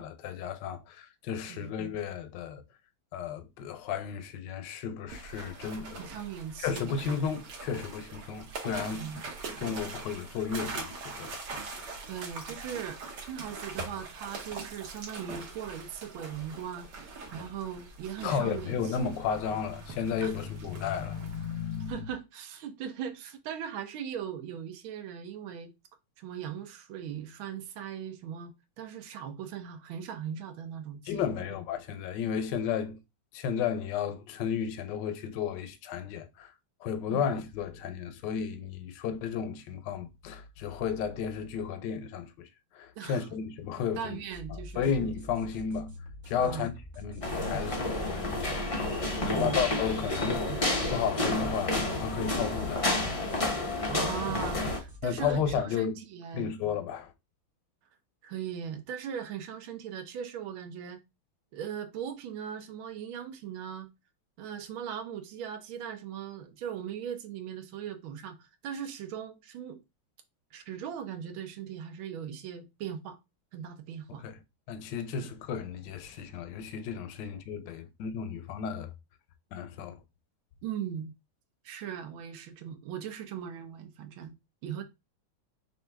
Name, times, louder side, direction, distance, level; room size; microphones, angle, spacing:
voice 1, 0.0-2.6 3.1-6.0 6.6-9.1 9.6-11.4 18.2-22.1 31.1-33.0 33.3-36.5 36.8-44.2 44.5-45.9 46.3-48.6 48.9-50.6 50.9-53.1 55.0-56.0 56.3-57.1 74.2-74.3 74.7-78.9 79.5-80.0, left 7 dB, 70° left, 1.2 m, -33 dB
sound 1, 5.1-21.9, right 3 dB, 60° right, 1.7 m, -43 dB
voice 2, 6.0-7.0 8.9-9.2 12.1-19.0 20.2-20.3 21.9-25.7 26.2-31.4 37.1-37.2 43.0-43.3 44.0-45.0 46.4-46.7 49.2-49.6 53.9-56.5 58.2-61.0 61.5-63.9 64.4-69.8 70.5-73.2 73.5-74.2 75.2-75.3 80.6-81.1 81.7-84.4 84.6-84.8, right 8 dB, 80° right, 1.6 m, -39 dB
sound 2, 44.3-55.6, left 2 dB, 30° right, 1.0 m, -46 dB
sound 3, 47.2-54.8, left 2 dB, 50° left, 0.4 m, -30 dB
5.4 x 2.7 x 3.4 m
omnidirectional pair, 2.2 m